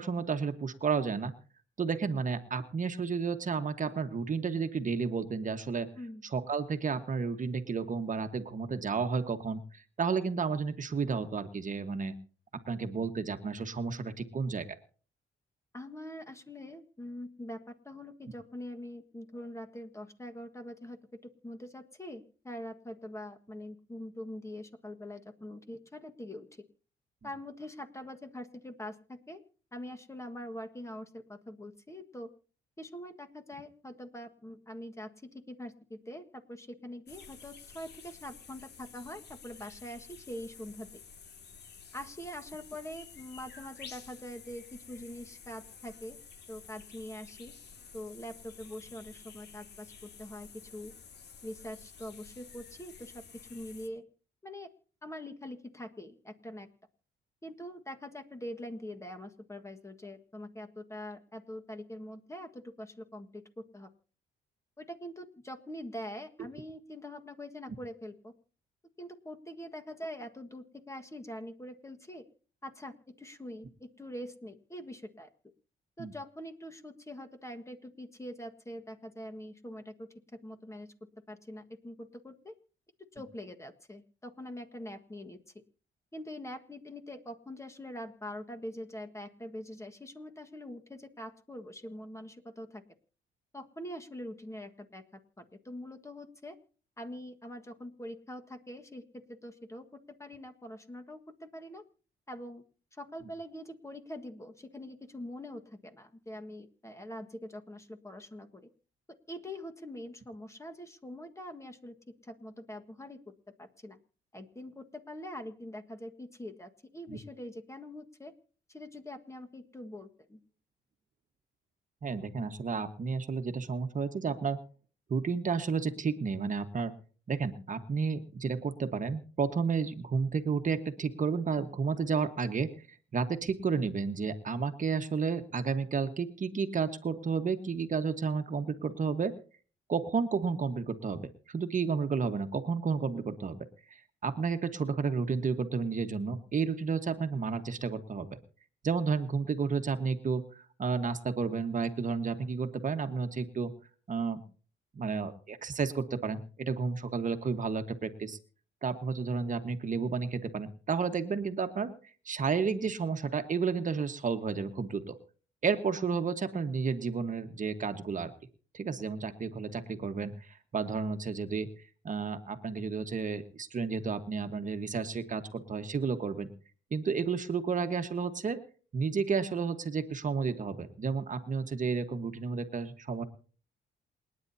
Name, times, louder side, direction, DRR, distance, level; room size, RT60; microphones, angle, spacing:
voice 1, 0.0-1.3 1.8-5.9 6.3-12.1 12.7-14.7 76.0-76.1 117.1-117.2 122.0-124.6 125.1-126.9 127.3-132.7 133.1-139.4 139.9-143.6 143.9-148.3 148.8-153.7 154.1-154.4 154.9-158.4 158.8-161.9 162.2-165.2 165.6-168.3 168.7-171.7 172.0-176.5 176.9-178.6 178.9-183.2, right 5 dB, 40° right, 8 dB, 1.4 m, -32 dB
voice 2, 15.7-26.5 27.2-29.4 29.7-32.3 32.8-41.0 41.9-46.2 46.5-47.5 47.9-50.9 51.4-53.2 53.5-54.0 54.4-54.7 55.0-56.7 57.4-63.9 64.8-68.3 69.0-72.2 72.6-75.3 76.0-80.1 80.4-80.9 81.3-82.5 83.1-85.4 86.1-92.8 93.5-95.0 95.4-96.6 97.0-101.8 102.3-102.6 102.9-108.7 109.1-111.9 112.2-113.2 113.6-114.0 114.3-118.3 118.7-120.4, left 1 dB, 15° left, 5 dB, 1.6 m, -44 dB
sound 1, 37.1-53.9, left 6 dB, 60° left, 2.2 m, -51 dB
28.0 x 9.7 x 2.8 m, 0.40 s
cardioid pair, 90°, 20 cm